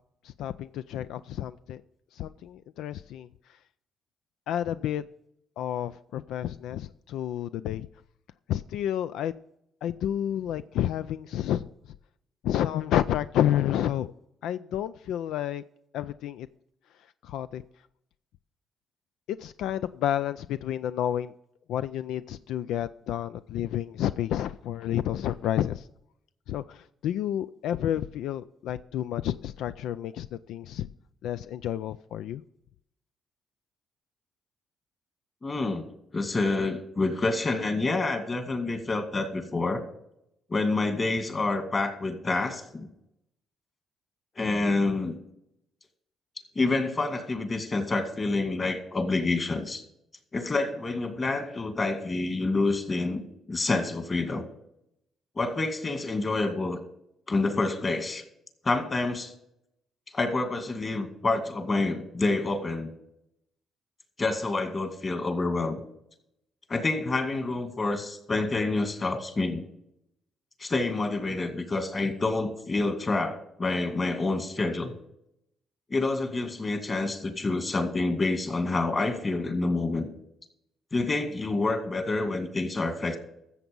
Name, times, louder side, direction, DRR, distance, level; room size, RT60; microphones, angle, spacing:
voice 1, 0.4-1.8 2.2-3.3 4.5-5.0 5.6-7.9 8.5-9.3 9.8-11.7 12.4-14.1 14.4-15.6 15.9-16.5 17.2-17.6 19.3-21.3 21.7-25.8 26.5-30.9 31.2-32.4, left 11 dB, 85° left, 14 dB, 0.3 m, -30 dB
voice 2, 35.4-35.9 36.1-39.8 40.5-42.9 44.4-45.2 46.6-49.8 50.3-53.2 53.5-54.5 55.4-56.8 57.3-58.2 58.6-59.3 60.1-62.9 64.2-65.8 66.7-69.6 70.6-74.9 75.9-80.1 80.9-83.2, left 3 dB, 35° left, 6 dB, 2.2 m, -28 dB
14.0 x 7.2 x 5.3 m, 0.78 s
cardioid pair, 90°, 0 cm